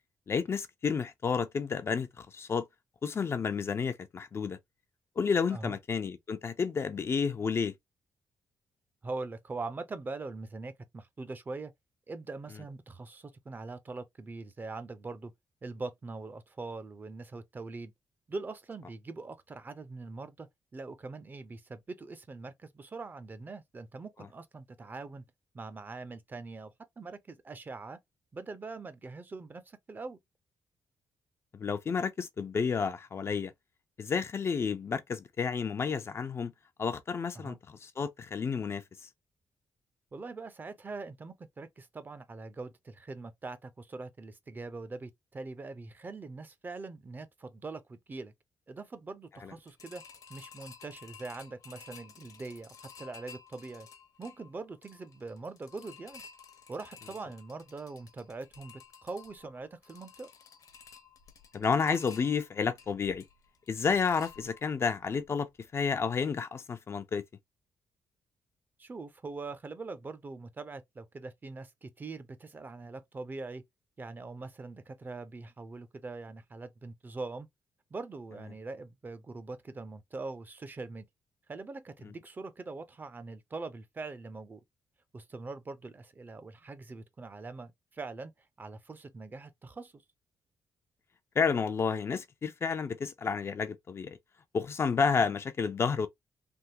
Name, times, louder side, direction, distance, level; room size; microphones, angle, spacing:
voice 1, 0.3-2.7 3.0-4.6 5.2-7.7 31.5-33.5 34.0-36.5 36.8-39.1 49.4-49.5 61.5-63.2 63.7-65.5 65.7-67.2 91.4-94.2 94.5-96.1, left 5 dB, 40° left, 0.5 m, -31 dB
voice 2, 9.0-11.7 12.1-15.3 15.6-17.9 18.3-25.2 25.5-28.0 28.3-30.2 37.3-37.6 40.1-48.3 48.7-50.0 50.3-52.7 53.0-53.9 54.2-56.2 56.7-60.3 68.8-73.6 74.0-77.5 77.9-81.1 81.5-84.6 85.1-88.3 88.6-90.0, right 3 dB, 30° right, 0.6 m, -42 dB
sound 1, 49.7-64.8 65.2-65.3 65.7-65.8, left 6 dB, 60° left, 0.9 m, -53 dB
3.5 x 2.2 x 2.7 m
cardioid pair, 100°, 7 cm